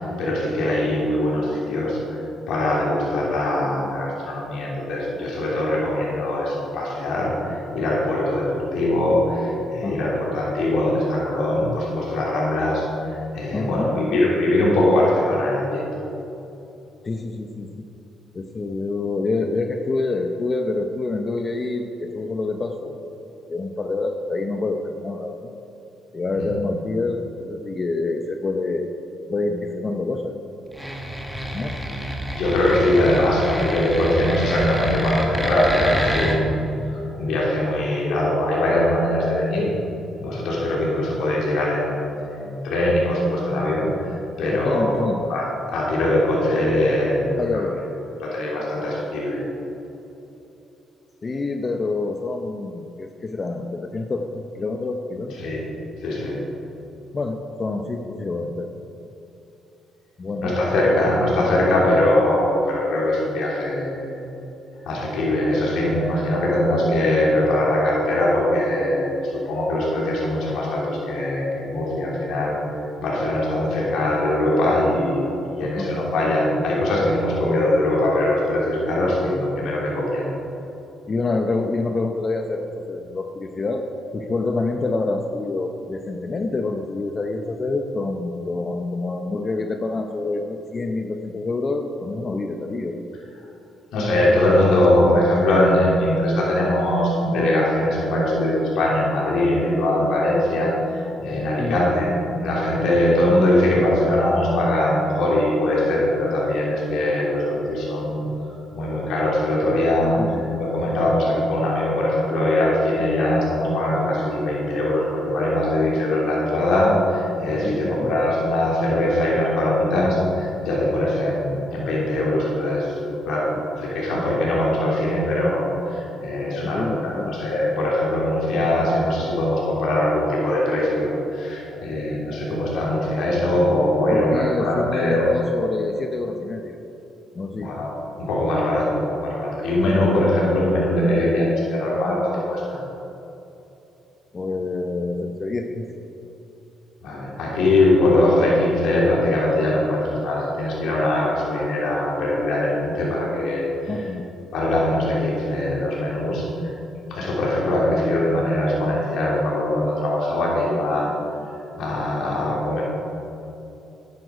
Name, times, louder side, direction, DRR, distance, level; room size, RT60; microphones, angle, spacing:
voice 1, 0.0-15.9 26.4-26.5 32.3-39.7 40.2-45.0 45.3-47.6 48.2-49.4 55.4-55.7 56.0-56.4 60.4-64.2 64.8-72.6 73.0-80.3 93.9-110.2 110.6-135.3 137.6-137.9 138.2-142.8 147.0-153.9 154.5-156.4 157.1-161.1 161.8-162.8, left 1 dB, 80° left, -5 dB, 2.9 m, -21 dB
voice 2, 13.5-14.2 17.0-17.8 18.3-23.0 23.5-25.4 26.1-28.9 29.3-30.3 31.5-31.7 44.6-45.2 47.4-47.7 51.2-55.4 57.1-58.7 60.2-60.5 75.8-75.9 81.1-83.8 84.1-93.1 101.6-101.8 110.2-110.6 117.6-118.1 126.6-127.4 134.1-136.8 137.3-137.7 144.3-145.9 153.9-154.2, left 3 dB, 35° left, 5 dB, 0.7 m, -27 dB
sound 1, 30.7-36.4, equal, ahead, 1.6 m, -28 dB
11.0 x 9.5 x 5.0 m, 2.9 s
cardioid pair, 90°, 0 cm